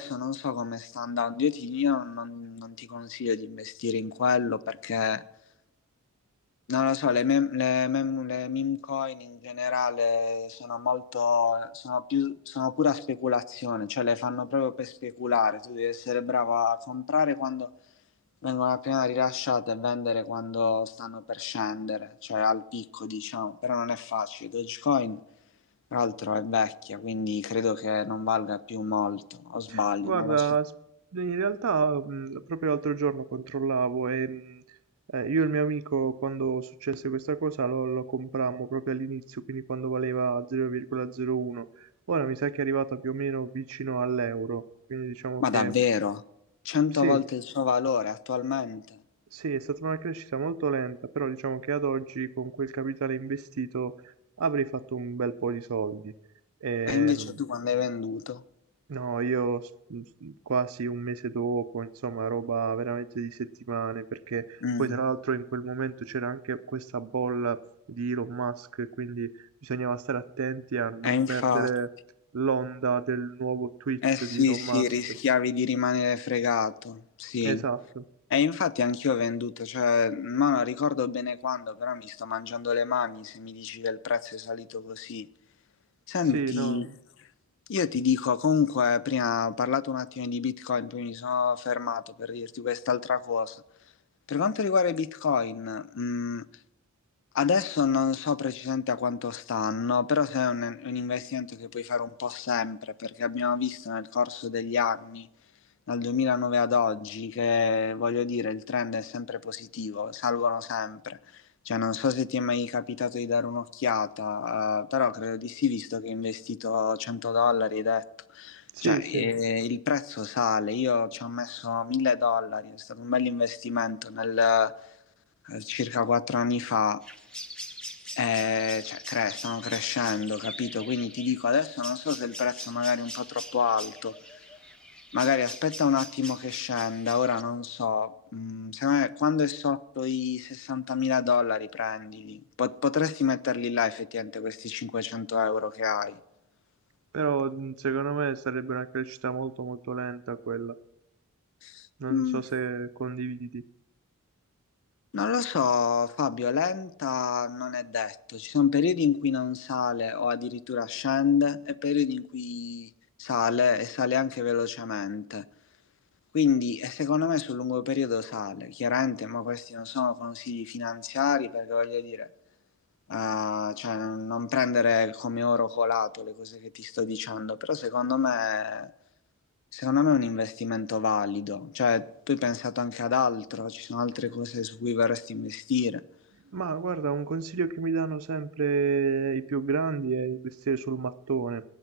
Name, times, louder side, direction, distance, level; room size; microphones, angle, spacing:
voice 1, 0.0-5.2 6.7-17.7 18.4-25.2 25.9-30.4 45.4-46.2 46.7-49.0 56.9-58.4 64.6-65.0 71.0-71.7 74.0-77.6 78.3-85.3 86.1-86.9 87.7-93.6 94.3-96.4 97.3-105.3 105.9-111.2 111.7-118.0 118.4-124.7 125.5-127.0 128.2-134.1 135.1-146.2 151.6-151.8 152.1-152.4 155.1-162.9 163.2-165.4 166.3-172.3 173.1-178.9 179.7-186.0, left 6 dB, 60° left, 0.4 m, -27 dB
voice 2, 29.7-30.7 31.1-34.6 35.1-41.7 42.1-44.6 44.9-45.7 47.0-47.2 49.3-53.9 54.4-56.1 56.6-57.4 58.9-67.6 67.9-69.3 69.6-71.9 72.3-75.2 77.4-78.0 86.3-86.9 118.7-119.3 147.1-150.8 152.0-153.6 186.5-191.6, right 5 dB, 80° right, 0.5 m, -30 dB
sound 1, 127.0-137.4, equal, 5° left, 0.6 m, -42 dB
17.5 x 6.8 x 6.0 m
head